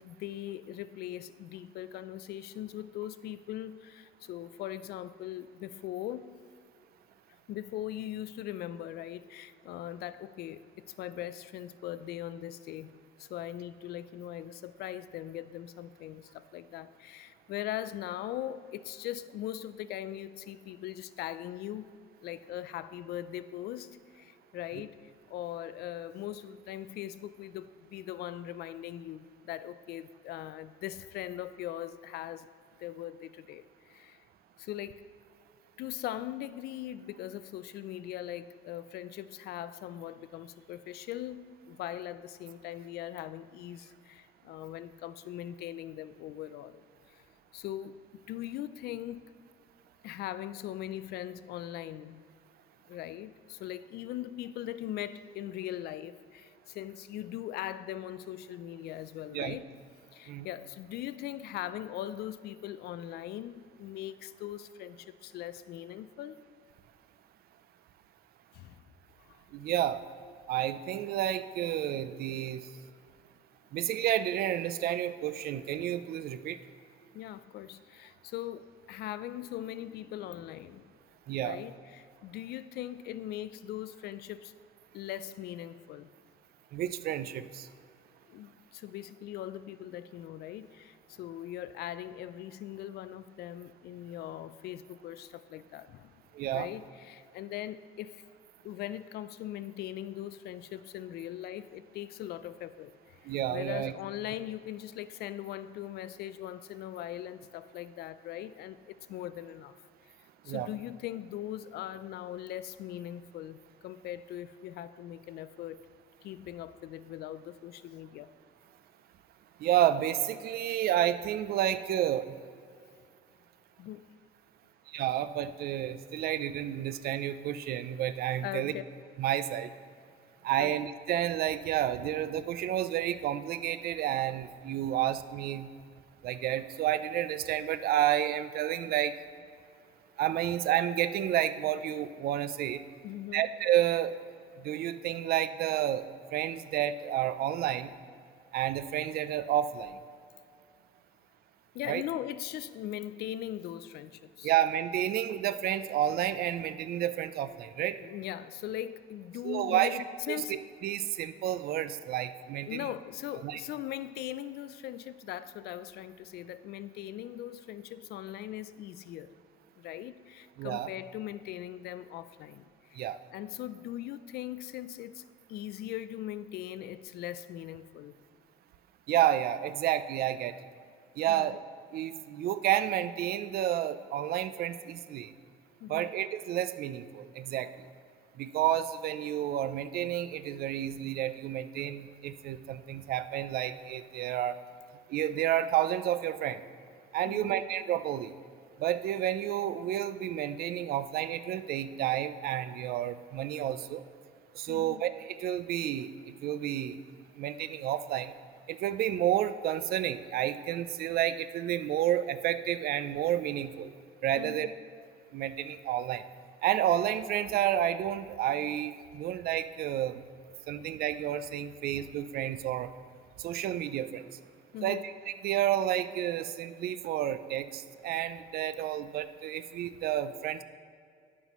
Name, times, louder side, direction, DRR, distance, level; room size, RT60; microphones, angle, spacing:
voice 1, 0.0-6.3 7.5-21.9 22.2-24.9 25.3-32.5 32.8-34.2 34.6-35.0 35.8-46.8 47.1-47.2 47.5-48.0 48.3-49.4 50.0-52.2 52.9-59.6 60.1-66.4 68.5-68.8 77.1-80.8 81.4-84.5 84.9-86.1 88.3-96.2 96.5-98.2 98.6-109.8 110.4-115.8 116.2-118.3 123.8-124.0 128.4-128.8 130.6-130.7 143.0-143.5 151.7-154.6 158.0-160.6 162.6-169.3 169.8-172.6 172.9-175.2 175.5-178.2 181.3-181.6 185.8-186.1 197.2-197.6 204.7-205.1 214.4-214.7 224.7-225.0, left 12 dB, 70° left, 15 dB, 0.4 m, -40 dB
voice 2, 69.5-70.0 70.5-72.6 73.7-76.6 81.3-81.6 86.7-87.7 96.3-96.7 103.3-103.9 110.5-110.7 119.6-122.3 124.9-128.7 129.2-129.7 130.4-135.7 136.2-139.1 140.2-142.8 143.3-144.1 144.6-146.0 146.3-147.9 148.5-150.0 151.9-152.0 154.4-158.0 159.4-160.0 160.3-162.9 163.4-163.6 170.6-170.9 173.0-173.2 179.1-180.6 181.2-181.6 181.9-185.3 185.9-187.7 188.4-194.6 195.1-196.6 197.1-198.3 198.8-204.0 204.5-206.1 206.4-207.0 207.4-208.3 208.7-213.9 214.2-214.7 215.3-216.2 216.6-220.2 220.7-222.9 223.4-224.2 224.8-230.6, right 12 dB, 65° right, 13 dB, 0.5 m, -30 dB
11.0 x 9.3 x 3.0 m, 2.4 s
cardioid pair, 110°, 17 cm